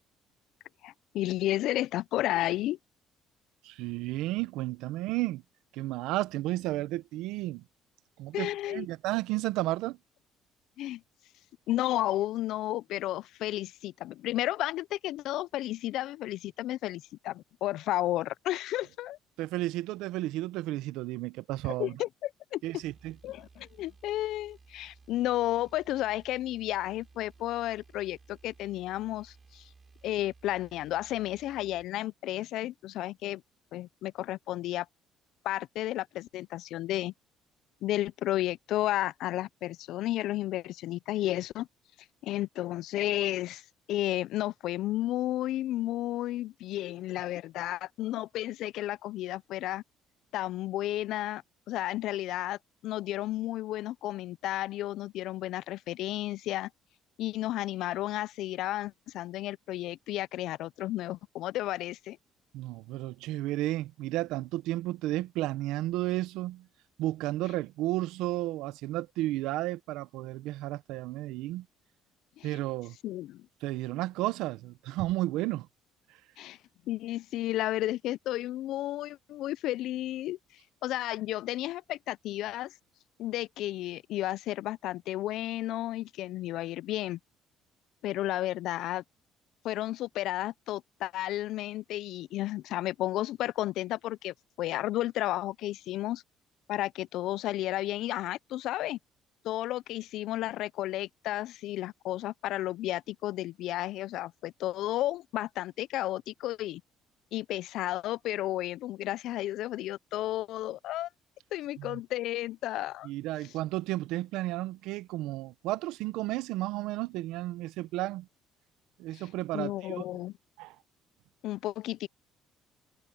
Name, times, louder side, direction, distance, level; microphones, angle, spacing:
voice 1, 0.8-2.8 8.3-8.9 10.8-11.0 11.7-19.2 21.6-22.6 23.2-29.7 30.0-33.4 33.7-34.9 35.4-37.1 37.8-41.7 42.2-49.8 50.3-51.4 51.7-56.7 57.2-62.2 72.4-72.6 73.0-73.5 76.4-76.6 76.9-80.4 80.8-82.7 83.2-87.2 88.0-89.0 89.6-96.2 96.7-99.0 99.4-106.8 107.3-111.1 111.5-113.1 119.1-119.2 119.5-120.3 121.4-122.1, left 15 dB, 70° left, 0.3 m, -32 dB
voice 2, 3.6-5.4 5.7-7.6 8.2-10.0 19.4-21.9 22.6-23.1 62.5-66.7 67.0-71.7 72.4-73.0 73.6-75.7 111.8-112.0 113.0-118.3 119.0-119.9 120.6-120.8, right 17 dB, 90° right, 0.7 m, -33 dB
sound 1, 22.8-31.9, right 4 dB, 25° right, 2.9 m, -58 dB
cardioid pair, 135°, 0 cm